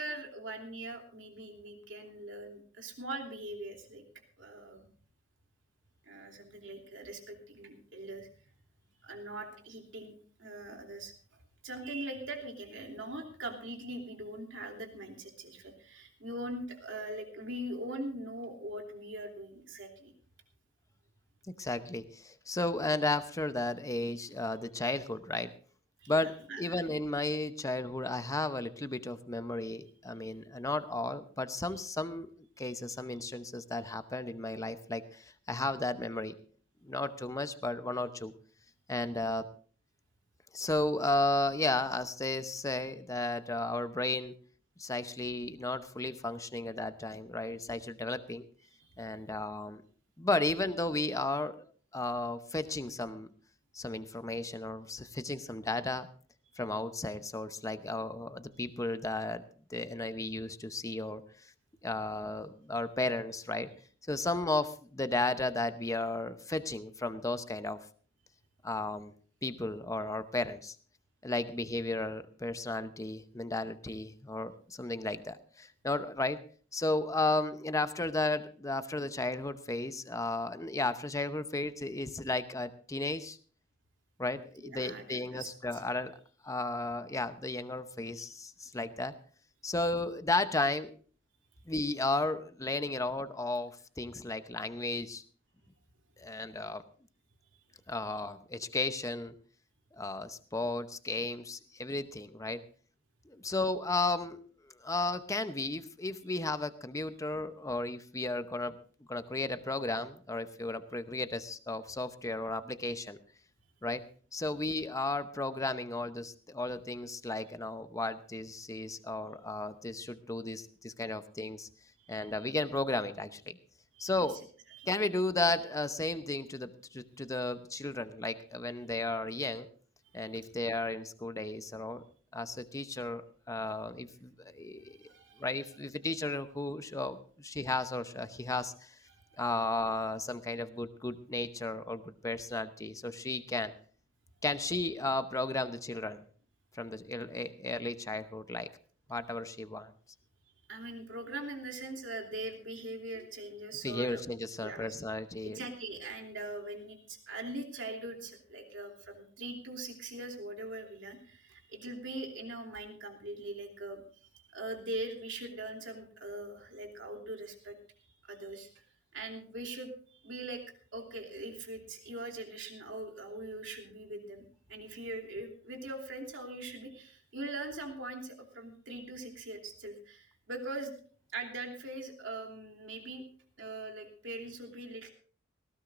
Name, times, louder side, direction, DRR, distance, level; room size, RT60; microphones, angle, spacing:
voice 1, 0.0-4.0 4.4-4.9 6.1-8.3 9.0-11.1 11.6-20.1 26.0-26.9 31.7-31.8 32.6-32.7 33.2-33.3 48.7-48.9 58.6-58.7 84.6-85.8 98.0-98.2 105.6-105.7 122.0-122.4 123.9-125.0 134.8-135.8 136.0-136.2 138.7-138.8 139.0-139.4 150.7-154.2 154.6-155.0 155.4-164.0 164.5-167.8 168.3-168.8 169.1-170.6 170.9-174.4 174.7-180.9 181.3-183.2 183.6-185.1, right 2 dB, 80° right, 2 dB, 3.0 m, -42 dB
voice 2, 21.5-25.5 26.1-32.3 32.6-36.4 36.8-38.3 38.9-39.5 40.5-44.4 44.8-48.4 49.0-49.8 50.2-51.6 51.9-53.3 53.7-56.1 56.6-59.4 59.7-61.2 61.8-63.7 64.1-67.8 68.6-69.1 69.4-70.8 71.2-76.4 76.7-83.4 84.2-86.1 86.4-89.1 89.6-90.9 91.7-95.2 96.2-96.8 97.9-99.4 100.0-102.6 103.3-104.4 104.8-108.8 109.1-113.2 113.8-114.0 114.3-121.7 122.1-123.6 124.0-124.4 124.9-129.7 130.1-132.0 132.3-135.0 135.4-139.0 139.4-143.7 144.4-146.2 146.7-148.7 149.1-149.9 153.2-153.3 153.8-155.6, left 2 dB, 15° left, 11 dB, 0.8 m, -34 dB
19.0 x 17.0 x 2.6 m, 0.43 s
head